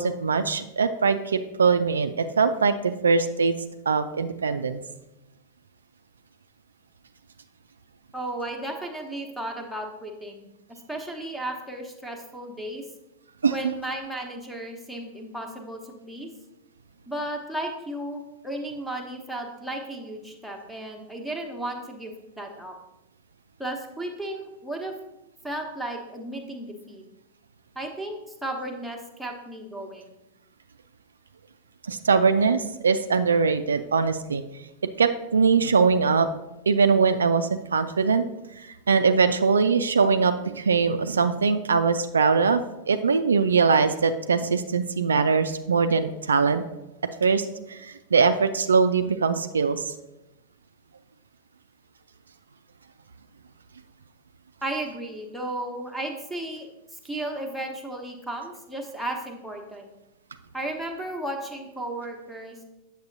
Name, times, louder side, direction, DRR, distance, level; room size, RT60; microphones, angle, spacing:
voice 1, 0.0-3.5 3.9-4.8 13.4-13.5 31.8-34.4 35.0-36.3 36.7-38.2 38.6-42.6 42.9-46.6 47.2-49.9, right 5 dB, 70° right, 9 dB, 0.3 m, -22 dB
voice 2, 8.1-12.8 13.5-16.3 17.1-22.8 23.6-25.0 25.4-27.0 27.7-28.1 28.4-30.0 54.6-56.7 57.0-59.9 60.5-62.6, right 1 dB, ahead, 0 dB, 1.0 m, -34 dB
7.9 x 6.5 x 2.6 m, 0.96 s
figure-of-eight pair, 90°, 0 cm